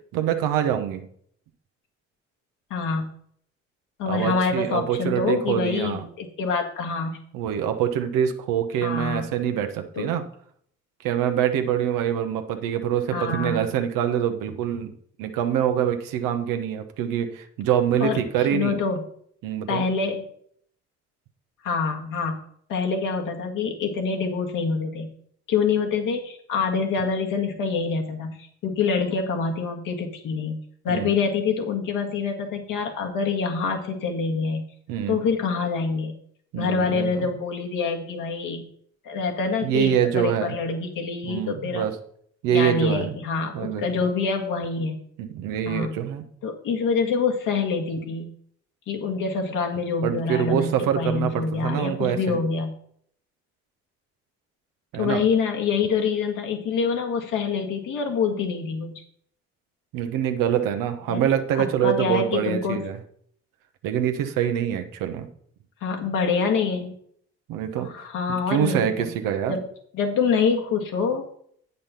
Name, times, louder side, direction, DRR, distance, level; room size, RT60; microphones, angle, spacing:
voice 1, 0.1-1.0 4.1-6.0 7.3-10.2 11.0-14.9 15.2-18.8 19.4-19.8 30.9-31.1 34.9-35.2 36.5-37.3 39.6-40.6 41.2-42.0 42.4-43.1 43.5-44.0 45.2-46.2 50.0-52.4 54.9-55.2 59.9-63.0 63.8-65.3 67.5-67.9 68.5-69.5, right 9 dB, 70° right, 6 dB, 1.0 m, -25 dB
voice 2, 2.7-3.1 4.0-7.2 8.8-9.3 10.0-10.1 13.1-13.7 18.0-18.2 18.5-19.0 19.7-20.2 21.6-22.4 22.7-25.1 25.5-30.6 30.8-34.7 35.1-36.2 36.5-38.7 39.1-41.9 42.5-45.0 45.7-45.9 46.4-48.3 48.9-52.7 55.0-58.9 61.1-61.2 61.6-62.8 65.8-66.9 67.9-69.1 69.5-69.7 69.9-71.2, left 5 dB, 70° left, 2 dB, 1.8 m, -26 dB
8.9 x 5.4 x 5.6 m, 0.63 s
hypercardioid pair, 45°, 34 cm